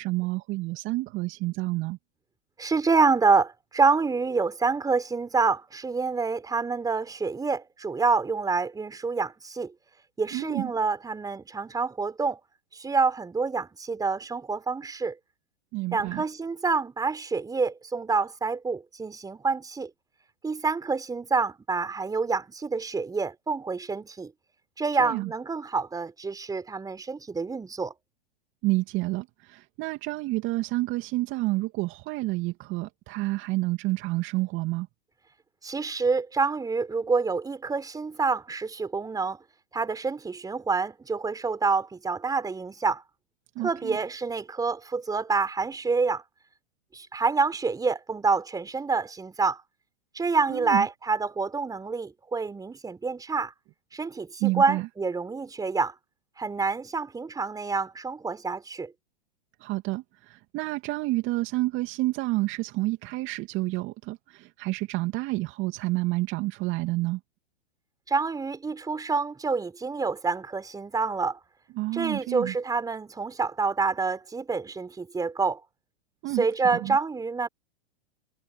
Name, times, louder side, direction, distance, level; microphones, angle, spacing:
voice 1, 0.0-2.0 10.3-10.7 15.7-16.2 25.0-25.3 28.6-34.9 43.6-44.0 50.5-50.9 54.4-54.8 59.6-67.2 71.8-72.5 76.2-76.4 76.8-77.0, right 20 dB, 35° right, 2.7 m, -29 dB
voice 2, 2.6-9.7 10.2-12.4 12.7-15.2 15.9-19.9 20.4-24.3 24.8-27.9 35.6-39.4 39.7-43.0 43.6-46.2 46.9-49.6 50.1-53.5 53.9-55.9 56.4-58.9 68.1-71.4 71.9-75.6 76.3-77.5, right 4 dB, 10° right, 4.1 m, -27 dB
hypercardioid pair, 110°, 33 cm